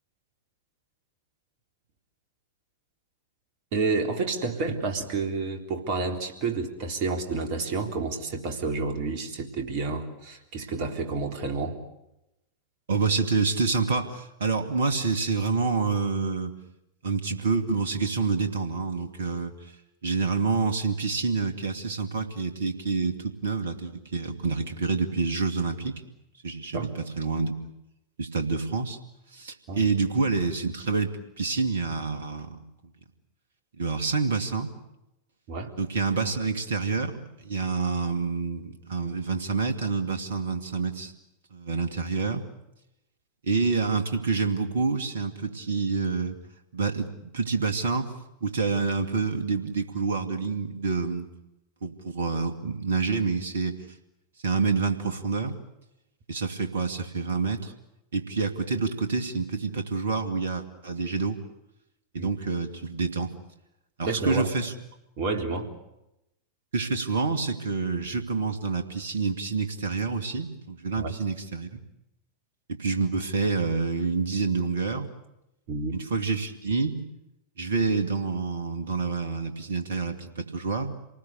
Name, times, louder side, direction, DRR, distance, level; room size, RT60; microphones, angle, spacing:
voice 1, 3.7-11.8 26.7-26.9 29.7-29.8 35.5-35.7 62.2-62.3 64.0-64.5 65.2-65.7 71.0-71.2 75.7-76.0, right 4 dB, 45° right, 5 dB, 3.7 m, -30 dB
voice 2, 12.9-16.5 17.0-19.5 20.0-25.9 26.4-27.5 28.2-29.0 29.3-32.9 33.8-34.7 35.8-41.1 41.5-42.4 43.4-46.4 46.7-48.1 48.4-51.3 51.8-53.8 54.4-55.5 56.3-57.7 58.1-61.4 62.1-63.3 64.0-64.7 66.7-71.8 72.7-75.1 75.9-77.0 77.6-80.9, right 4 dB, 65° right, 8 dB, 2.4 m, -27 dB
27.5 x 19.5 x 8.3 m, 0.89 s
figure-of-eight pair, 90°, 0 cm